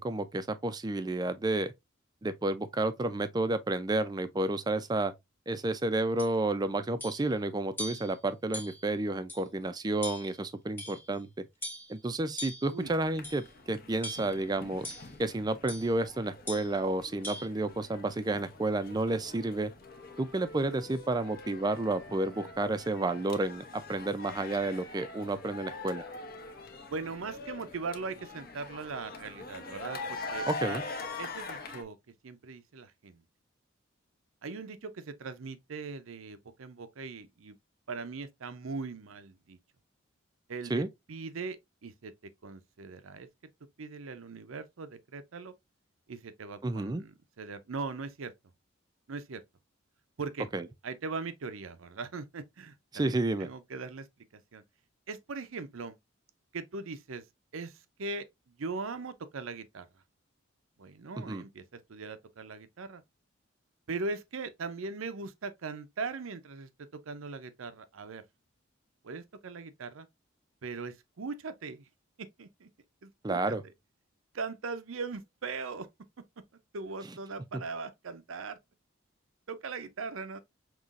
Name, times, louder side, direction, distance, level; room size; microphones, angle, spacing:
voice 1, 0.0-1.7 2.2-5.1 5.5-11.3 11.9-14.9 15.2-19.7 20.2-26.0 30.5-30.8 40.7-40.9 46.6-47.0 50.5-50.7 52.9-53.5 61.3-61.4 73.2-73.6, right 2 dB, 20° right, 0.4 m, -31 dB
sound 1, 6.2-6.4 7.0-7.3 7.8-8.1 8.5-8.9 9.3-9.4 10.0-10.4 10.8-11.2 11.6-11.9 12.4-12.7 13.2-13.5 14.0-14.4 14.8-15.1 15.7-15.9 16.5-16.8 17.2-17.5, left 1 dB, 10° left, 0.9 m, -41 dB
sound 2, 12.8-31.8, left 3 dB, 45° left, 0.8 m, -44 dB
Wind instrument woodwind instrument, 19.8-23.4 24.2-26.8, left 1 dB, 75° left, 1.3 m, -51 dB
voice 2, 26.9-30.8 31.2-32.0 32.2-33.2 34.4-37.5 37.9-39.6 40.5-41.6 41.8-42.1 42.4-43.3 43.8-45.5 46.1-48.3 49.1-49.4 50.2-50.5 50.8-54.1 54.5-54.6 55.1-56.0 56.5-57.2 57.5-59.9 60.8-61.6 61.9-63.0 63.9-68.2 69.0-70.1 70.6-71.9 72.2-72.7 73.0-73.4 74.3-75.9 76.7-78.6 79.5-80.4, right 4 dB, 80° right, 0.6 m, -40 dB
5.5 x 3.0 x 2.4 m
head